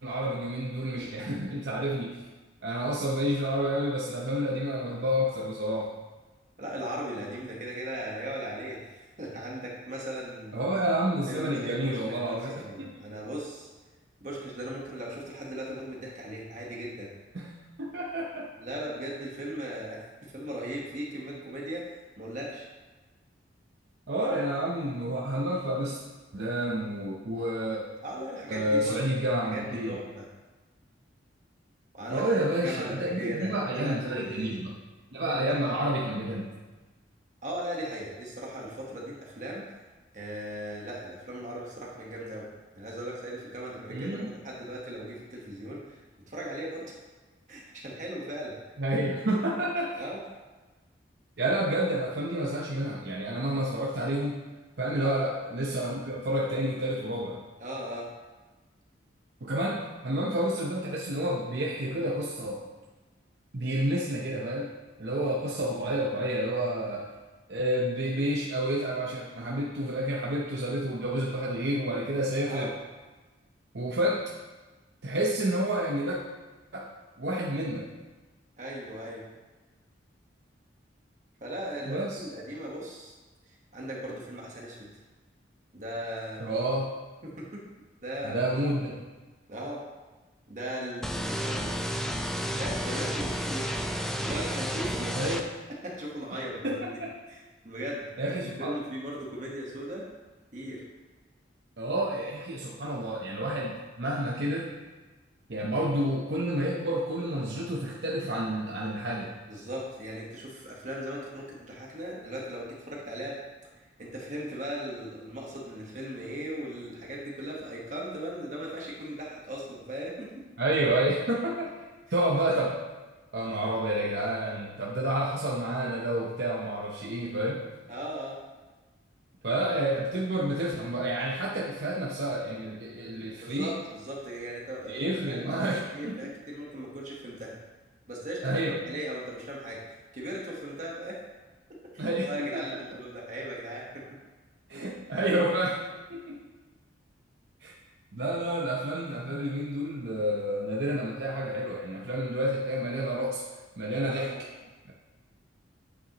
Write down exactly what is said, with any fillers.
العربي اليومين دول مش يعني انت عارفني، انا اصلا ماليش في العربي قوي، بس الافلام القديمه انا بحبها اكتر بصراحه. لا العربي القديم ده كده كده لا يعلى عليه. عندك مثلا اه يا عم الزمن فيلم زي الجميل والله بوشكاش العظيم. مثلا، انا بص، بوشكاش ده انا ممكن لو شفته لحد دلوقتي اموت من الضحك عليه عادي جدا. لا لا بجد الفيلم الفيلم رهيب، فيه كمية كوميديا ما اقولكش. اه يا عم هو همام في امستردام و اه لا الحاجات دي آه، صعيدي في بص، الجامعه الحاجات دي الامريكيه. تحفة. وعندك اه يا صعيدي في الجامعة باشا، ده- دي, الأمريكية دي ده بقى ايام يا الزمن لهوي. الجميل بقى، ده بقى ايام ما العربي كان بجد. اه لا دي حقيقة، دي الصراحة الفترة دي الأفلام، آه لا الأفلام العربي الصراحة كانت جامدة أوي. أنا عايز أقول لك صعيدي في الجامعة الأمريكية ده ممكن امم لحد دلوقتي لو جه في التلفزيون اتفرج عليه برضه. عشان حلو فعلا. ايوه. اه يعني انا بجد الافلام دي ما زهقش منها، يعني انا مهما اتفرجت عليهم فاهم اللي هو لا لسه ممكن اتفرج تاني وتالت ورابع. اه اه وكمان همام في امستردام تحس ان هو بيحكي كده قصه، بيلمسنا كده فاهم، اللي هو قصه واقعيه واقعيه، اللي هو آه، بي- بيشقى ويتعب عشان حبيبته، في الاخر حبيبته سابته واتجوزت واحد غيره وبعد كده سافر اه وفات. تحس ان هو يعني ده واحد منا. ايوه ايوه. فلا الافلام بس القديمه بص، عندك برضو فيلم عسل اسود ده. اه ده ده مود ده. اه ده ال... ده ده لازم نشوفه، ده لازم هنشوفه. ايوه هنشوفه نعيط دلوقتي بجد. يا اخي سبحان. الفيلم فيه برضو كوميديا سودا كتير. اه يا اخي سبحان الله، يعني الواحد مهما كده يعني برضه كل ما يكبر كل ما نظرته تختلف عن عن الحاجه. بالظبط، يعني انت شوف افلام زمان كانت ممكن تضحكنا، دلوقتي لو جيت اتفرجت عليها انت فهمت بقى المقصد من الفيلم ايه والحاجات دي كلها، فايقنت بقى ان ده ما ينفعش يكون يضحك اصلا، فاهم؟ ايوه ايوه. تقعد بقى طب اه نهار ابيض يا جدعان، طب ده ده حصل معانا ده وبتاع وما اعرفش ايه فاهم. اه فبتكبر بتفهم بقى، يعني حتى الافيهات نفسها يعني ال- ال- الافيه بالظبط بالظبط، يعني انت في يفرق افيهات معاك. في افيهات كتير ممكن ما تكونش فهمتها، بس قشطه هتضحك ايوه عليها وانت مش فاهم حاجه. كبرت وفهمتها بقى. لا يا ايوه جدعان اللي انتوا بتقولوه ده عيب يا جدعان. ايوه فاهم. لا لا الافلام الافلام اليومين دول آه، نادرا لما تلاقي حاجه حلوه، يعني الافلام دلوقتي تلاقي مليانه رقص مليانه اه ضحك.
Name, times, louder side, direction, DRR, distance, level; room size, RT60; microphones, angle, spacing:
voice 1, 0.0-2.2 2.6-6.0 10.5-12.5 12.8-12.9 17.3-17.5 17.8-18.5 24.1-26.0 26.3-27.8 28.5-30.0 32.1-34.7 35.1-36.5 43.9-44.3 48.8-50.0 51.4-54.4 54.8-57.4 59.4-62.7 63.5-64.7 65.0-67.1 67.5-72.7 73.7-74.3 75.0-76.2 76.7-76.9 77.2-77.9 81.9-82.2 86.4-86.9 88.2-89.0 95.1-95.5 96.6-97.1 98.2-98.8 101.8-104.7 105.5-109.3 120.6-121.7 122.1-122.8 123.3-127.6 129.4-133.7 134.9-136.3 138.4-138.8 142.0-142.6 144.7-145.8 146.1-146.4 147.6-147.7 148.1-153.4 153.8-154.3, right 1 dB, 60° right, -3 dB, 0.8 m, -29 dB
voice 2, 6.6-10.6 11.3-13.7 14.2-17.1 18.6-22.7 28.0-29.0 29.4-30.3 31.9-34.6 35.3-35.6 37.4-39.6 40.1-42.5 42.7-46.0 46.3-46.9 47.5-48.6 50.0-50.2 55.0-55.1 57.6-58.1 72.5-72.7 78.6-79.2 81.4-83.2 83.5-84.9 85.7-86.6 87.2-87.6 88.0-88.6 89.5-89.8 90.5-92.0 92.5-93.8 94.1-95.2 95.8-97.0 97.3-100.0 100.5-100.8 109.5-113.4 113.8-120.4 127.9-128.4 133.4-137.6 138.1-138.4 138.9-141.2 141.9-144.0 154.0-154.4, right 1 dB, 40° right, -3 dB, 1.3 m, -38 dB
sound 1, 91.0-95.4, equal, 5° left, 0.4 m, -31 dB
8.6 x 7.7 x 3.0 m, 1.2 s
head